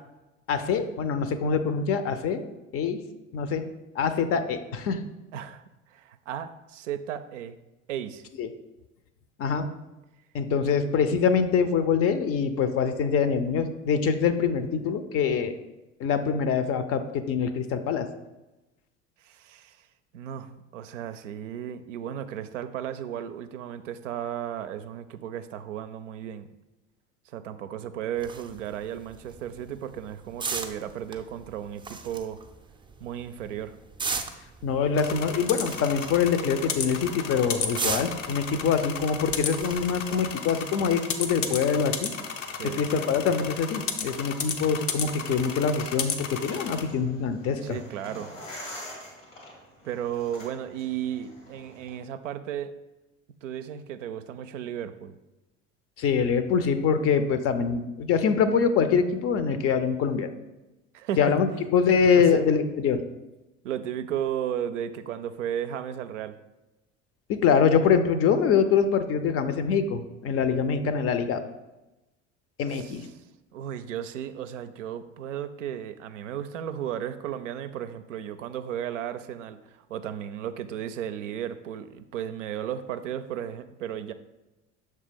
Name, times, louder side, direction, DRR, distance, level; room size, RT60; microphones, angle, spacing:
voice 1, 0.5-2.5 2.7-3.0 3.3-3.6 4.0-5.0 8.4-8.5 9.4-9.6 10.3-15.6 16.0-18.1 34.6-42.1 42.6-47.8 56.0-60.3 61.2-63.0 67.3-71.4 72.6-73.0, left 6 dB, 40° left, 10 dB, 0.6 m, -24 dB
voice 2, 5.3-5.6 5.9-7.6 7.9-8.2 19.2-19.8 20.1-26.5 27.3-32.4 33.0-33.7 42.5-42.9 47.6-48.3 49.8-52.7 53.4-55.1 60.9-61.2 61.5-61.7 62.2-62.5 63.6-66.3 72.7-73.1 73.5-84.1, right 10 dB, 75° right, 10 dB, 0.5 m, -34 dB
Rake Shoveling, 28.2-40.3, right 4 dB, 15° right, 0.5 m, -38 dB
sound 1, 34.9-46.8, left 6 dB, 70° left, 0.7 m, -34 dB
sound 2, 41.1-52.0, left 1 dB, 90° left, 1.8 m, -47 dB
6.5 x 3.3 x 5.1 m, 1.0 s
figure-of-eight pair, 65°, 38 cm